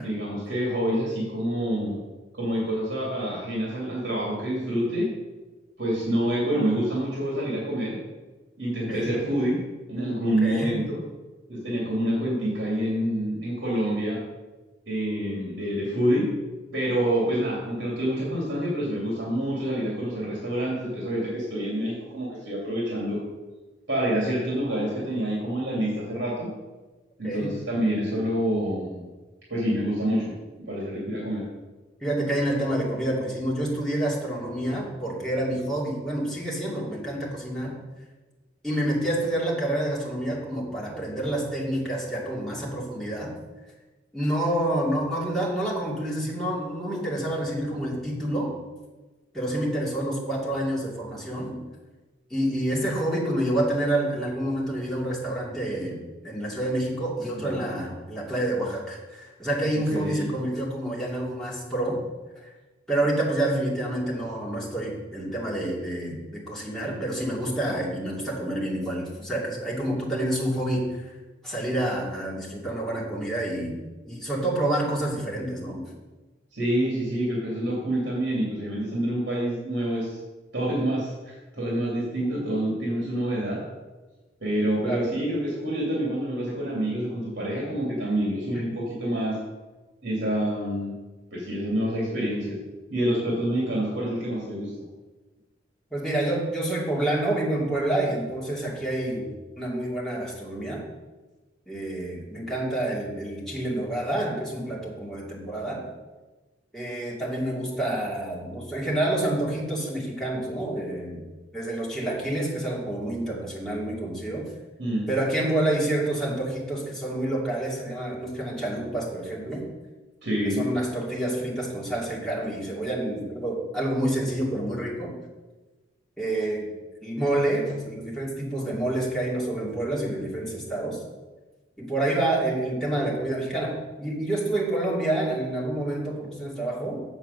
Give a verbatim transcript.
Digamos que hobbies así como, como de cosas a- a- ajenas al, al trabajo que disfrute, pues no, eh, bueno, me gusta mucho salir a comer. Intenté ser Ok, foodie en ok. algún momento. Entonces tenía como una cuentica ahí en, en Colombia eh, de, de foodie. Pero pues nada, como que no tuve mucha constancia, pero sí me gusta mucho salir a conocer restaurantes. Entonces ahorita que estoy en México, como que estoy aprovechando para ir a ciertos lugares que tenía ahí como en la lista hace rato. Ok. Entonces también eso lo, pues sí, me gusta mucho. Me parece rico ir a comer. Fíjate que ahí en el tema de comida coincidimos. Yo estudié gastronomía porque era mi hobby. Bueno, sigue siendo, me encanta cocinar. Y me metí a estudiar la carrera de gastronomía como para aprender las técnicas ya como más a profundidad. No, no, no, no, no la concluí, es decir, no, no me interesaba recibir como el título, pero sí me interesó los cuatro años de formación. Y, y ese hobby pues me llevó a tener al- en algún momento de mi vida un restaurante en la Ciudad de México y otro en la, en la playa de Oaxaca. O sea que ahí un Ok, hobby se convirtió como ya en algo más pro. Pero ahorita pues ya definitivamente no, no estoy en el tema de, de, de cocinar, pero sí me gusta y me gusta comer bien igual. O sea que hay como tú también es un hobby salir a, a disfrutar una buena comida y, y sobre todo probar cosas diferentes, ¿no? sí, sí, sí, creo que eso es lo cool también. Y pues obviamente estando en un país nuevo es, todo es más, todo es más distinto, todo tiene su novedad. Pero claro, sí, creo que es cool. Eso también cuando uno lo hace con amigos o con su pareja, como que también los une un poquito más esa, mm, pues sí, esas nuevas experiencias. Y de los platos mexicanos, ¿cuál es el que más te gusta? Pues mira, yo, yo soy poblano, vivo en Puebla y entonces aquí hay una muy buena gastronomía. Eh, me encanta el, el chile en nogada, que es un plato como de temporada. Eh, también me gusta, no sé, en general los antojitos mexicanos, ¿no? De- desde los chilaquiles, que es algo como muy internacional, muy conocido. Mm, Pero aquí en Puebla hay ciertos antojitos que son muy locales, se llaman, unos que se llaman chalupas, por ejemplo, que son sí, unas tortillas fritas con salsa y carne y cebolla, algo, algo muy sencillo pero muy rico. Eh, el mole, pues, los diferentes tipos de moles que hay no solo en Puebla, sino en diferentes estados. Y por ahí va el, el tema de la comida mexicana. Y, y yo estuve en Colombia en algún momento por cuestiones de trabajo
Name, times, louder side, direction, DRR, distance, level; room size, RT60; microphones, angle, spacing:
voice 1, 0.0-2.0 2.3-5.1 5.8-8.0 8.6-9.6 9.9-11.0 11.5-14.2 14.9-16.3 16.7-23.2 23.9-26.5 27.2-29.0 29.5-30.3 30.7-31.4 57.3-57.9 59.9-60.3 76.5-80.2 80.5-83.6 84.4-89.4 90.0-91.0 91.3-92.6 92.9-94.7 114.8-115.1 120.2-120.6, right 1 dB, 65° right, -5 dB, 2.8 m, -27 dB
voice 2, 10.4-10.8 27.2-27.5 32.0-37.7 38.6-43.3 44.1-48.6 49.3-51.6 52.3-62.0 62.9-71.0 71.4-75.9 84.8-85.1 88.5-88.6 95.9-100.8 101.7-105.8 106.7-111.2 111.5-114.4 115.1-119.6 120.4-125.2 126.2-126.7 127.0-131.0 131.8-137.0, right 1 dB, 5° left, -5 dB, 2.5 m, -28 dB
7.3 x 7.2 x 6.7 m, 1.2 s
head